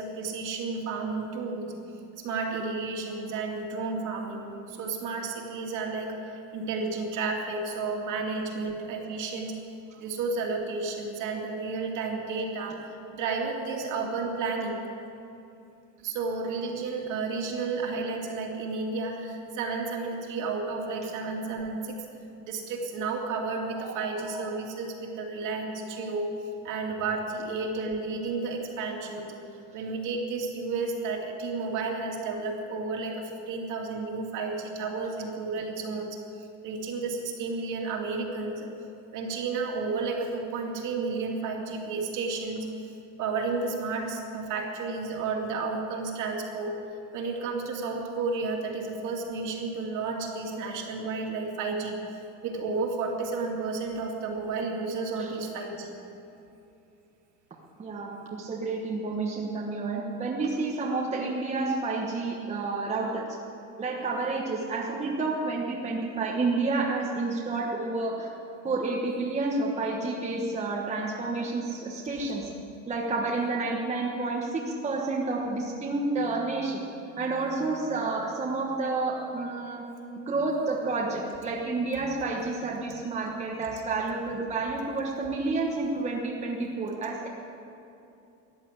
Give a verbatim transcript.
precision farming tools, smart irrigations, and drone farming. So, smart cities are like intelligent traffic, so management, efficient resource allocations, and real time data driving this urban planning. So religion, uh, regional highlights like in India, seven hundred seventy-three out of like seven hundred seventy-six districts now covered with the five G services with the Reliance Jio and Bharti Airtel leading the expansions. When we take this U S, that T-Mobile has developed over like a fifteen thousand new five G towers in rural zones, reaching the sixty million Americans. When China over like a two point three million five G base stations powering the smart s- factories or the outcomes transport. When it comes to South Korea, that is the first nation to launch this nationwide like five G with over forty-seven percent of the mobile users on this five G. Yeah, it's a great information from you. And when we see some of the India's five G uh, routers, like coverages, as of mid of twenty twenty-five, India has installed over four hundred eighty millions of five G based uh, transformation s- stations, like covering the ninety-nine point six percent of distinct uh, nation. And also uh, some of the mm growth project, like India's five G service market has value to value towards the millions in twenty twenty-four as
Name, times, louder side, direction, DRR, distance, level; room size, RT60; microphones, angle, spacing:
voice 1, 0.0-1.8 2.2-6.2 6.5-9.6 10.0-12.8 13.1-14.8 16.0-22.0 22.4-26.3 26.6-29.4 29.7-36.2 36.6-38.7 39.1-42.9 43.2-46.7 47.1-52.0 52.4-55.9, right 4 dB, 50° right, 1 dB, 2.5 m, -32 dB
voice 2, 57.8-63.4 63.8-68.3 68.6-72.5 72.9-76.8 77.2-79.9 80.3-87.3, right 3 dB, 15° right, -2 dB, 1.3 m, -30 dB
14.5 x 9.8 x 8.3 m, 2.7 s
cardioid pair, 150°, 40 cm